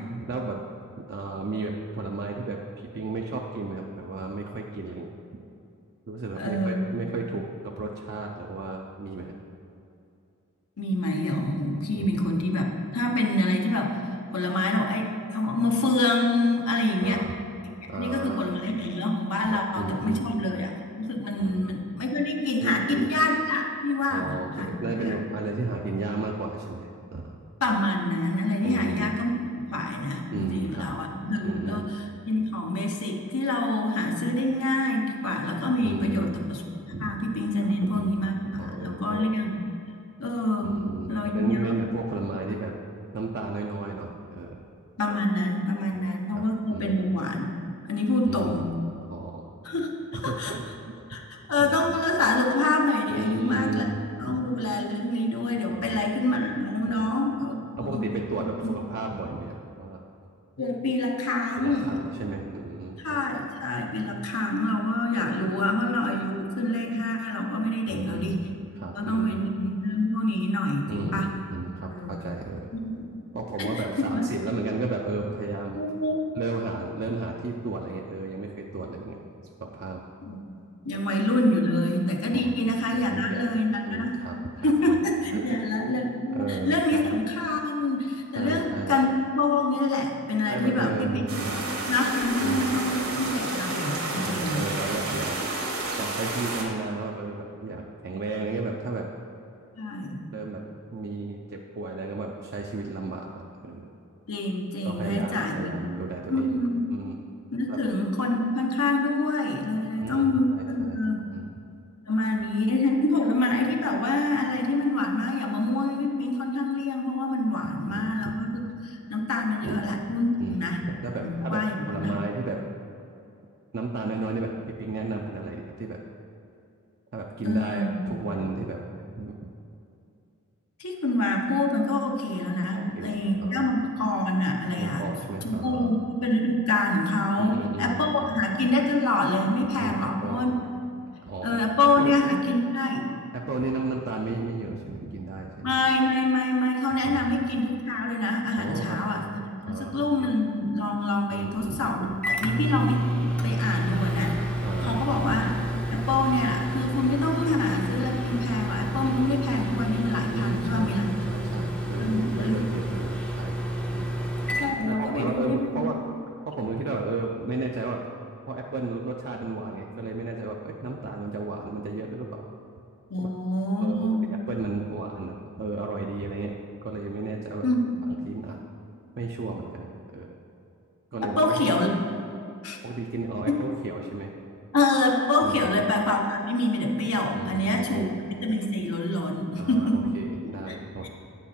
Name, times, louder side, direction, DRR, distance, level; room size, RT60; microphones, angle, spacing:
voice 1, 0.1-0.6 1.1-2.6 2.9-5.1 6.1-9.3 11.9-12.1 17.0-17.3 17.9-18.5 19.4-20.3 21.4-21.6 22.6-23.1 24.1-27.4 28.6-29.2 30.3-30.9 31.4-31.9 35.8-36.3 36.9-37.2 37.9-39.3 40.6-42.7 43.1-44.6 45.9-46.4 46.7-47.0 48.2-48.7 49.1-49.5 50.1-50.6 51.6-52.0 53.1-54.0 54.2-54.4 55.7-56.0 56.9-57.1 57.8-60.0 61.6-63.2 67.9-68.4 68.8-69.4 70.9-72.7 73.3-75.8 76.4-79.2 79.6-80.0 80.9-81.0 82.3-82.5 82.9-83.5 83.9-85.0 85.3-85.6 86.3-87.1 88.4-89.0 90.5-91.8 92.4-92.8 94.2-95.4 96.0-99.1 100.3-100.6 100.9-103.9 104.8-106.5 106.9-107.2 107.7-107.8 110.0-111.0 111.3-111.5 117.9-118.1 119.6-119.8 120.4-122.6 123.7-126.0 127.1-129.5 132.7-133.7 134.7-135.9 137.4-138.4 139.8-140.5 141.3-141.6 142.0-142.1 143.3-145.8 147.0-147.4 148.6-149.2 149.6-150.3 151.3-152.1 154.6-155.4 160.3-160.9 161.3-163.6 163.9-164.2 164.9-166.0 166.4-168.0 168.5-172.5 173.2-173.3 173.8-176.6 176.8-177.7 178.1-178.6 179.2-180.3 181.1-181.9 182.8-184.4 185.4-185.7 187.3-188.1 189.6-191.1, right 3 dB, 45° right, 0 dB, 0.5 m, -33 dB
voice 2, 6.4-7.0 10.8-13.9 14.3-17.2 17.6-20.7 21.0-25.2 27.6-29.4 29.7-39.6 40.2-40.7 41.1-41.7 45.0-47.5 47.8-48.7 49.6-50.0 50.2-50.6 51.1-51.2 51.5-53.9 54.2-58.0 58.6-58.7 60.6-61.9 63.0-68.4 68.9-71.3 71.9-72.2 72.7-73.0 73.6-74.2 75.7-76.3 80.2-84.1 84.6-91.4 91.9-94.6 99.8-100.3 104.3-105.7 106.3-106.8 107.5-111.2 112.0-120.8 121.2-122.1 127.4-128.5 130.8-135.0 135.4-140.5 140.9-141.0 141.4-143.1 145.6-149.3 149.6-155.5 155.9-161.0 161.4-161.6 161.9-162.6 164.5-165.9 173.1-174.3 177.6-178.0 181.2-182.0 182.6-182.8 184.7-188.1 188.4-190.0 190.7-190.8 191.0-191.1, left 2 dB, 85° left, 2 dB, 0.9 m, -26 dB
sound 1, 91.3-96.6, right 2 dB, 75° right, 1.6 m, -31 dB
Microwave oven, 151.6-165.6, equal, 5° left, 0.5 m, -30 dB
9.1 x 6.0 x 4.2 m, 2.6 s
head